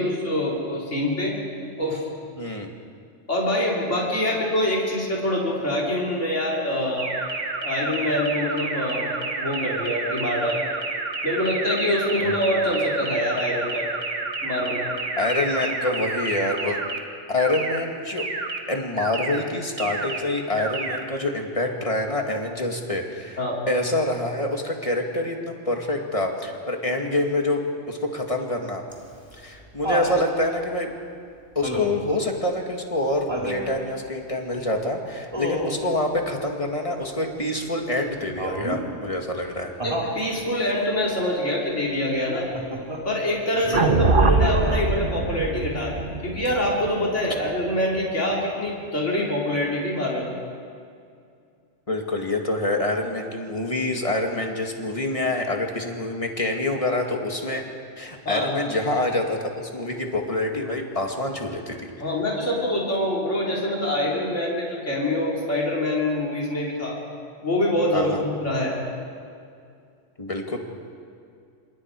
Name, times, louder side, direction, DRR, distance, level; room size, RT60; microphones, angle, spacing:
voice 1, 0.0-1.4 1.8-2.1 3.3-7.1 7.6-10.7 11.2-13.9 14.4-14.9 23.4-23.6 39.8-42.5 43.0-50.4 58.3-58.6 62.0-67.0 67.4-68.8, left 1 dB, 75° left, -4 dB, 4.2 m, -25 dB
voice 2, 2.4-2.7 12.2-12.3 15.2-16.8 17.3-18.3 18.7-23.4 23.7-28.8 29.3-30.9 31.5-39.7 43.5-43.8 51.9-57.6 58.0-61.9 67.9-68.2 70.2-70.6, left 2 dB, 30° left, 2 dB, 2.4 m, -26 dB
sound 1, 7.0-17.0 17.4-17.8 18.2-18.6 19.0-19.4 19.8-20.2 20.6-21.0, right 3 dB, 80° right, 2.1 m, -30 dB
Laughter, 28.9-30.2 31.6-32.1 33.3-33.7 35.3-35.8 38.4-38.9 39.8-40.2 42.5-43.0 44.4-45.1 46.4-46.5, right 1 dB, 25° right, 3.7 m, -29 dB
sound 2, 43.7-48.0, right 3 dB, 45° right, 1.4 m, -23 dB
28.0 x 27.0 x 4.8 m, 2.4 s
omnidirectional pair, 1.2 m